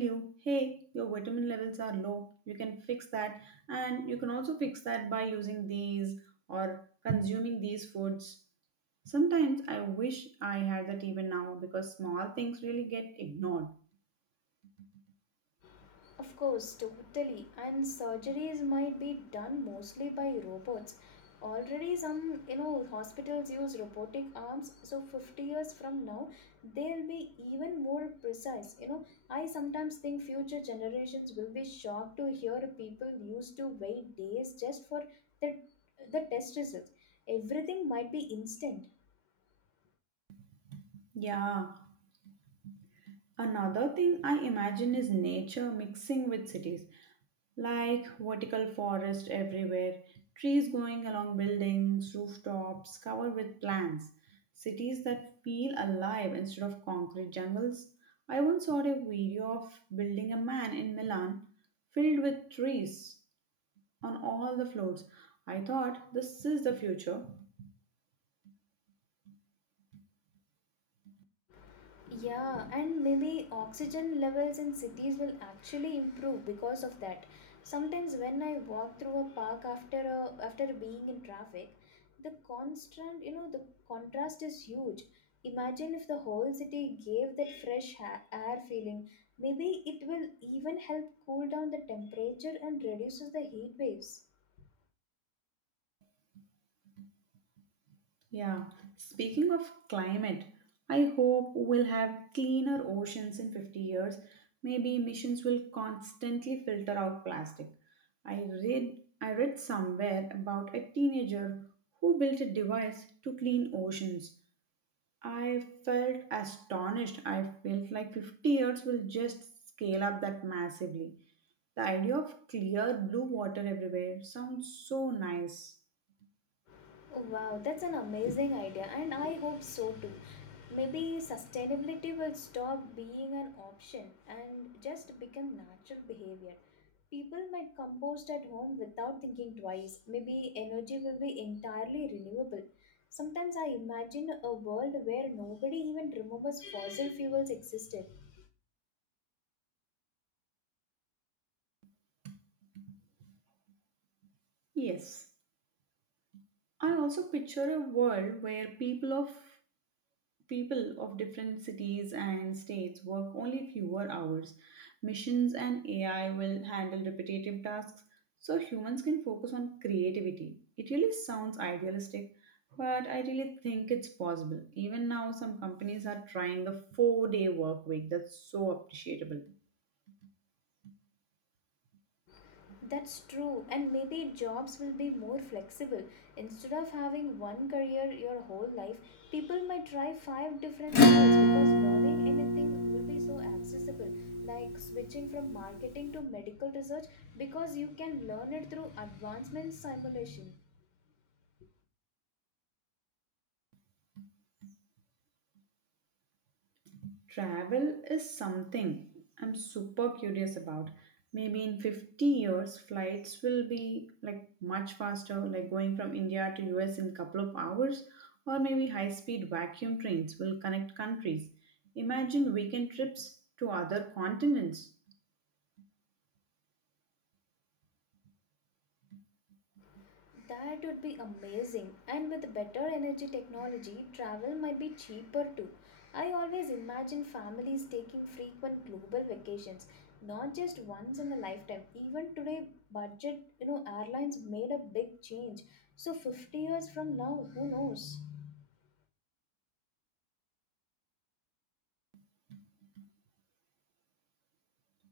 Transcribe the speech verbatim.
you, hey, your vitamin levels are low, you can fix that, and you can also fix that by using these or consuming these foods. Sometimes I wish I had that even now because small things really get ignored. Of course, totally. And surgeries might be done mostly by robots. Already, some you know hospitals use robotic arms. So fifty years from now, they'll be even more precise. You know, I sometimes think future generations will be shocked to hear people used to wait days just for the the test results. Everything might be instant. Yeah, another thing I imagine is nature mixing with cities, like vertical forest everywhere, trees going along buildings, rooftops covered with plants, cities that feel alive instead of concrete jungles. I once saw a video of building a man in Milan filled with trees on all the floors. I thought this is the future. Yeah, and maybe oxygen levels in cities will actually improve because of that. Sometimes when I walk through a park after a, after being in traffic, the constant, you know, the contrast is huge. Imagine if the whole city gave that fresh ha- air feeling. Maybe it will even help cool down the temperature and reduces the heat waves. Yeah, speaking of climate, I hope we'll have cleaner oceans in fifty years. Maybe emissions will constantly filter out plastic. I read I read somewhere about a teenager who built a device to clean oceans. I felt astonished. I felt like fifty years will just scale up that massively. The idea of clear blue water everywhere sounds so nice. Oh, wow, that's an amazing idea, and I hope so too. Maybe sustainability will stop being an option and just become natural behavior. People might compost at home without thinking twice. Maybe energy will be entirely renewable. Sometimes I imagine a world where nobody even remembers fossil fuels existed. Yes. I also picture a world where people of people of different cities and states work only fewer hours. Missions and A I will handle repetitive tasks so humans can focus on creativity. It really sounds idealistic, but I really think it's possible. Even now, some companies are trying the four day work week. That's so appreciable. That's true, and maybe jobs will be more flexible. Instead of having one career your whole life, people might try five different skills because learning anything will be so accessible. Like switching from marketing to medical research because you can learn it through advancement simulation. Travel is something I'm super curious about. Maybe in fifty years, flights will be like much faster, like going from India to U S in a couple of hours, or maybe high speed vacuum trains will connect countries. Imagine weekend trips to other continents. That would be amazing. And with better energy technology, travel might be cheaper too. I always imagine families taking frequent global vacations, not just once in a lifetime. Even today, budget, you know, airlines made a big change. So fifty years from now, who knows?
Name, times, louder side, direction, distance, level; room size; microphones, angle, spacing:
voice 1, 0.0-6.2 6.5-8.4 9.1-13.7 40.7-40.8 41.1-41.8 42.6-42.7 43.1-47.1 47.6-54.1 54.6-57.9 58.3-61.4 61.9-63.1 64.0-67.7 97.0-97.1 98.3-100.5 100.9-107.7 108.2-111.7 112.0-114.3 115.2-119.5 119.8-121.2 121.8-125.7 152.2-152.3 152.8-152.9 154.8-155.2 156.8-159.6 160.5-168.0 168.4-172.3 172.7-179.4 204.2-204.3 207.0-221.5 222.0-224.9 252.5-252.6, right 5 dB, 55° right, 1.0 m, -34 dB
voice 2, 15.6-35.1 35.4-35.6 36.0-36.8 37.3-38.8 71.5-83.6 83.9-85.0 85.4-94.2 126.7-136.6 137.1-142.6 143.2-148.3 182.3-200.6 229.9-248.5, left 4 dB, 90° left, 1.8 m, -37 dB
Acoustic guitar / Strum, 190.9-195.8, equal, 65° left, 2.3 m, -26 dB
10.0 x 5.2 x 3.6 m
omnidirectional pair, 1.8 m